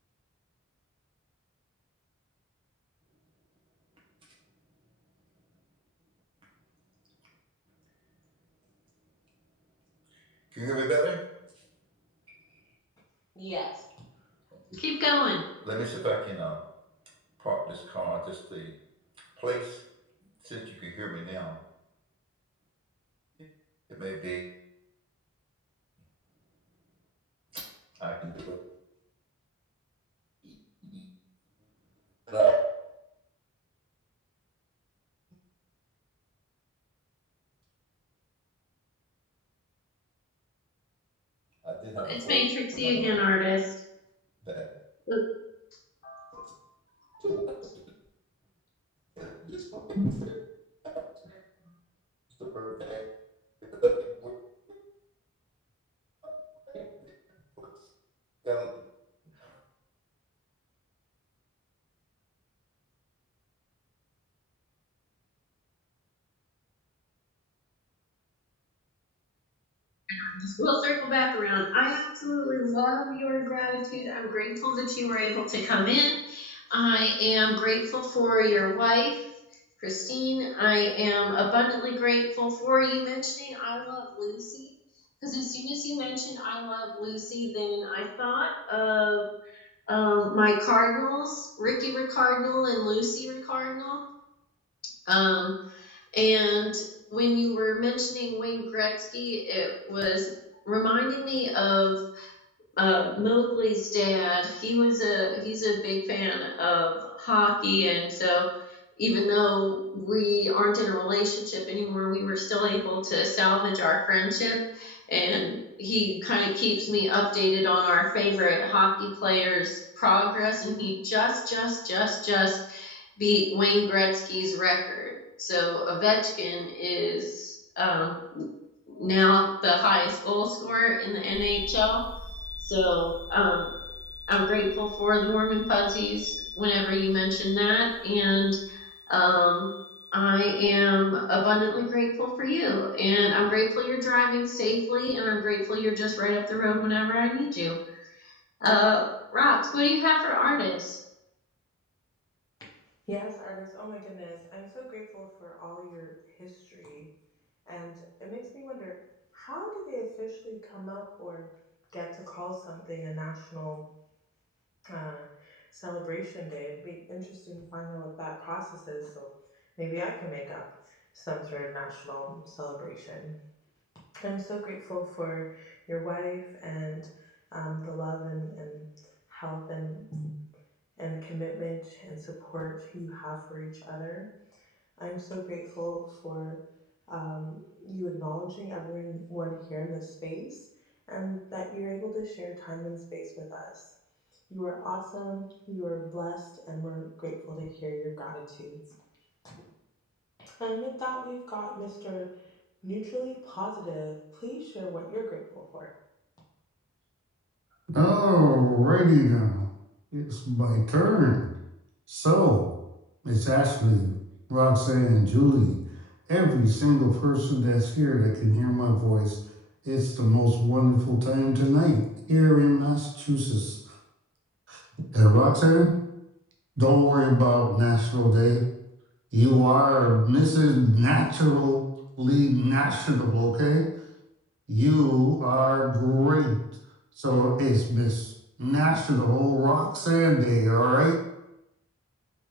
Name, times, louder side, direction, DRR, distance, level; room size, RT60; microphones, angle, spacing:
voice 1, 10.5-11.2 15.6-16.6 17.4-18.7 19.4-19.8 20.4-21.6 24.0-24.4 28.0-28.5 30.4-30.5 30.8-31.1 32.3-32.6 41.6-42.4 42.8-43.2 44.5-44.7 47.2-47.5 49.2-50.4 50.8-51.4 52.5-53.0 53.7-53.9 54.2-54.3 56.2-56.4 56.7-56.8 57.6-57.7 58.4-58.7 59.4-59.6, right 3 dB, 25° right, -4 dB, 0.9 m, -31 dB
voice 2, 13.3-13.8 153.1-157.1 157.7-157.9 158.2-158.9 159.3-161.5 161.9-163.9 164.8-169.3 169.8-173.3 174.1-177.3 177.5-178.9 179.3-180.3 181.0-184.6 185.0-186.6 187.1-190.6 191.1-193.8 194.5-198.8 199.4-199.7 200.4-202.5 202.8-205.9, equal, 15° left, -6 dB, 0.9 m, -38 dB
voice 3, 14.7-15.4 42.1-43.6 45.1-45.2 46.0-46.5 47.1-47.2 70.1-79.2 79.8-84.7 85.2-89.2 89.9-94.0 95.1-100.3 100.7-102.3 102.8-108.5 109.0-128.5 129.0-132.0 132.6-133.7 134.3-139.7 140.1-148.0 148.6-151.0, left 2 dB, 40° left, -1 dB, 0.6 m, -26 dB
sound 1, 131.3-140.6, left 3 dB, 65° left, 1.1 m, -41 dB
voice 4, 207.9-209.7 210.1-211.5 212.1-212.7 213.2-214.2 214.5-215.8 216.3-219.4 219.8-222.0 222.3-223.8 224.7-224.8 225.1-225.9 226.8-228.6 229.3-231.8 232.2-233.8 234.7-236.6 237.2-238.3 238.6-241.1, equal, 55° right, 0 dB, 0.7 m, -22 dB
3.3 x 3.1 x 2.9 m, 0.83 s
head